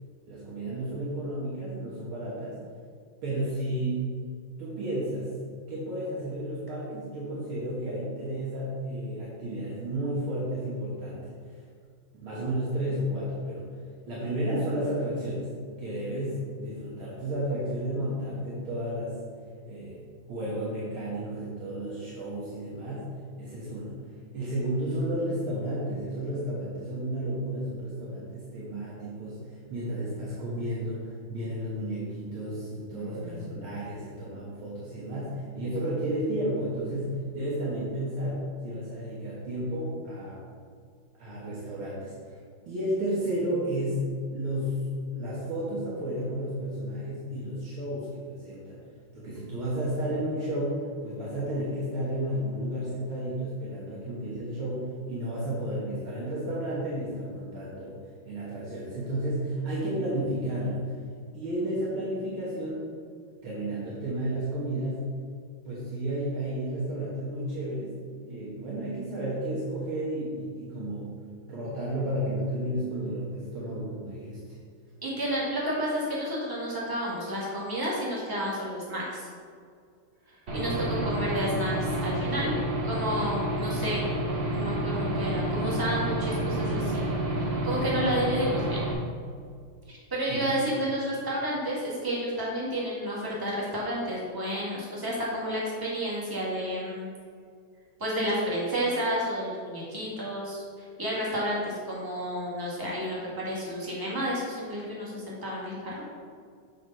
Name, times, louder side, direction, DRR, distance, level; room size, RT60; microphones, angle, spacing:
voice 1, 0.3-2.6 3.2-4.0 4.6-5.3 5.7-11.2 11.5-11.6 12.1-13.6 14.1-15.5 15.8-19.2 19.7-23.0 23.4-23.9 24.3-40.4 41.2-42.4 42.7-44.8 45.1-48.8 49.1-58.0 58.3-60.8 61.3-62.8 63.4-65.0 65.7-68.0 68.3-71.1 71.5-74.6 90.3-90.5, right 1 dB, 75° right, -8 dB, 2.2 m, -32 dB
voice 2, 32.9-33.5 75.0-79.3 80.5-82.6 82.8-84.1 84.5-88.8 89.9-97.1 98.0-105.9, equal, 10° right, -6 dB, 1.7 m, -31 dB
Aircraft / Engine, 80.5-88.9, right 1 dB, 40° right, 1.0 m, -29 dB
6.7 x 4.9 x 5.4 m, 2.1 s
omnidirectional pair, 2.3 m